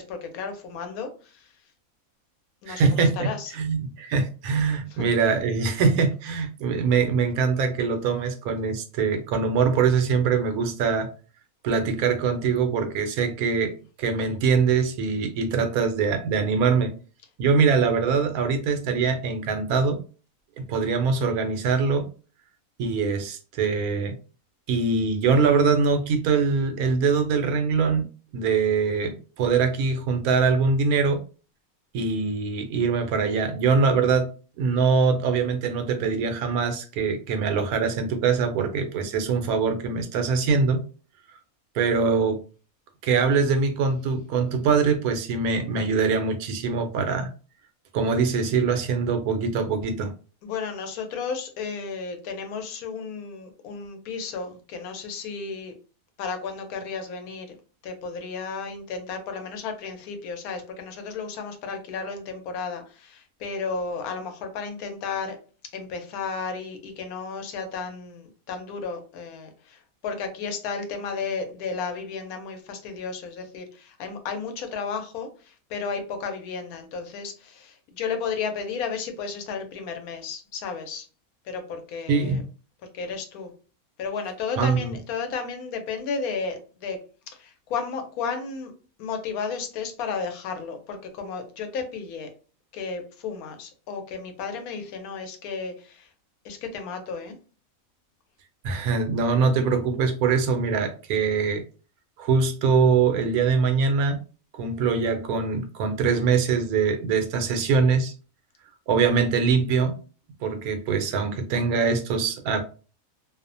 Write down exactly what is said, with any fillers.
porque claro, fumando, no sé cómo estarás. Mira, eh, me, me encanta que lo tomes con este, con humor, por eso siempre me gusta platicar contigo, porque sé que, que me entiendes y, y tratas de, de animarme. Yo, mira, la verdad, ahorita estaría encantado, eh, podríamos organizarlo y este, y yo la verdad no quito el, el dedo del renglón de poder aquí juntar algún dinero y irme para allá. Yo, la verdad, no, obviamente no te pediría jamás que, que me alojaras en tu casa porque pues es un favor que me estás haciendo, pero que hables de mí con tu, con tu padre, pues sí me, me ayudaría muchísimo para, como dices, irlo haciendo poquito a poquito. Bueno, nosotros eh, tenemos un, un piso que no sé si para cuándo querrías venir. Te podría intentar, por lo menos al principio, ¿sabes? Porque nosotros lo usamos para alquilarlo en temporada, pero a lo mejor para intentar empezar y, y que no sea tan, tan duro, eh, porque aquí está el tema de, de la vivienda muy fastidioso, es decir, hay, mu- hay mucho trabajo, pero hay poca vivienda, entonces yo le podría pedir a ver si puedes estar el primer mes, ¿sabes? Pero porque, Sí, porque eres tú. Pero bueno, todo también, todo también depende de, de cuán, mo- cuán motivado estés para dejarlo. Porque como yo te pille que fumas o que mi padre me dice, no, es que, es que te mato, ¿eh? no, no te preocupes por eso. Mira, que justo el día de mañana cumplo ya con, con tres meses de, de estas sesiones, obviamente limpio, porque pues aunque tenga estos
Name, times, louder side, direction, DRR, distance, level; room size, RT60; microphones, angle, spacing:
voice 1, 0.0-1.5 2.6-3.5 4.9-5.1 50.4-55.7 56.2-57.5 57.8-65.4 65.7-81.1 81.4-82.4 82.9-83.5 84.0-87.0 87.3-88.7 89.0-92.3 92.7-96.1 96.4-97.3, left 5 dB, 85° left, 6 dB, 1.1 m, -33 dB
voice 2, 2.7-3.3 3.5-11.1 11.6-13.7 14.0-16.9 17.4-20.0 20.7-22.1 22.8-24.1 24.7-28.1 28.3-31.2 31.9-34.3 34.6-40.8 41.7-42.4 43.0-47.3 47.9-50.1 82.1-82.4 84.6-84.9 98.6-101.6 102.2-104.2 104.5-108.1 108.9-110.0 110.4-112.6, right 5 dB, 85° right, 6 dB, 1.1 m, -23 dB
2.7 x 2.0 x 2.5 m, 0.37 s
omnidirectional pair, 1.5 m